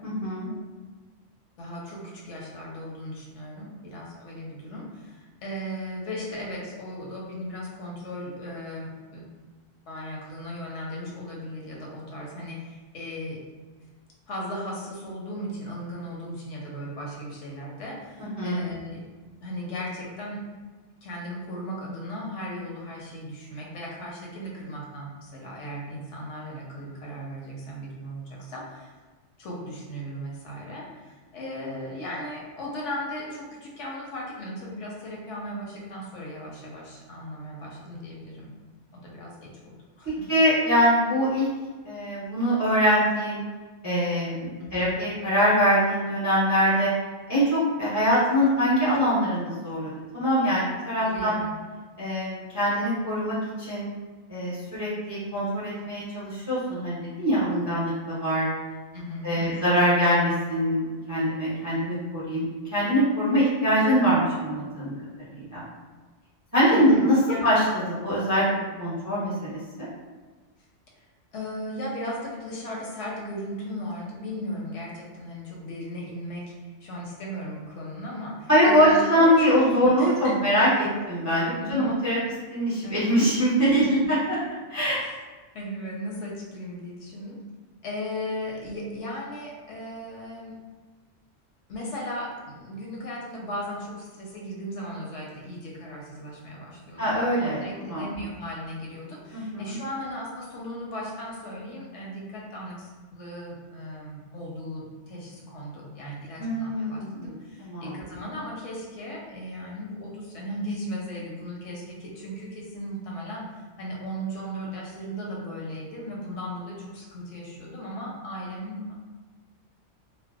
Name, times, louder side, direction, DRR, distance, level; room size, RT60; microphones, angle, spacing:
voice 1, 0.0-0.5 18.2-18.6 40.3-41.4 41.8-43.4 43.8-46.9 47.3-51.4 52.0-53.9 54.3-58.5 59.2-64.9 65.3-65.6 66.5-67.2 67.4-69.9 78.5-80.1 80.4-82.2 82.5-83.8 84.3-84.4 84.7-85.0 97.0-98.1 99.3-99.8 106.4-108.0, equal, 25° right, -9 dB, 0.4 m, -23 dB
voice 2, 1.6-9.3 9.9-13.4 14.3-19.0 19.4-20.4 21.0-28.9 29.4-38.5 38.9-40.1 44.6-45.0 51.0-51.5 58.9-59.8 66.7-67.0 67.3-67.6 71.0-71.1 71.3-79.3 79.8-80.4 81.6-81.9 82.8-83.3 83.6-83.9 85.0-85.2 85.5-87.4 87.8-90.6 91.7-97.1 97.6-119.1, equal, 80° left, -3 dB, 1.0 m, -36 dB
2.5 x 2.1 x 2.3 m, 1.4 s
omnidirectional pair, 1.2 m